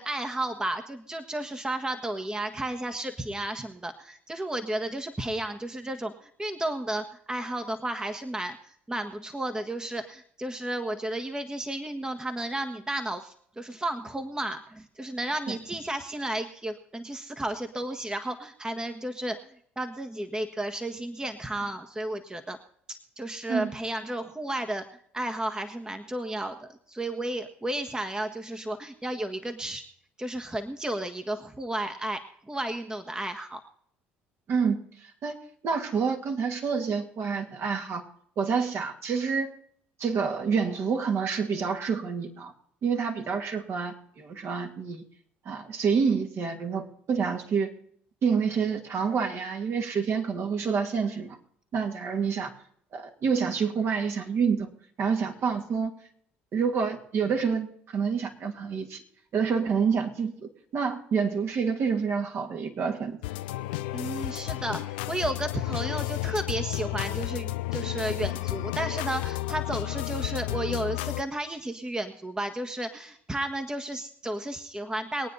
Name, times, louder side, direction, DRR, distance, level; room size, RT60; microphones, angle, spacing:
voice 1, 0.0-8.6 8.9-19.4 19.8-22.6 22.9-24.8 25.1-29.8 30.2-32.2 32.5-33.6 63.9-64.8 65.1-75.3, right 1 dB, 15° right, 6 dB, 1.4 m, -33 dB
voice 2, 34.5-35.4 35.6-38.0 38.4-39.5 40.0-42.5 42.8-45.0 45.4-47.7 48.2-51.4 51.7-52.5 52.9-54.7 55.0-55.9 56.5-59.0 59.3-63.2, right 6 dB, 55° right, 3 dB, 2.5 m, -28 dB
sound 1, 63.2-71.2, left 18 dB, 80° left, 0.5 m, -32 dB
22.5 x 9.2 x 4.1 m, 0.64 s
hypercardioid pair, 65°, 5 cm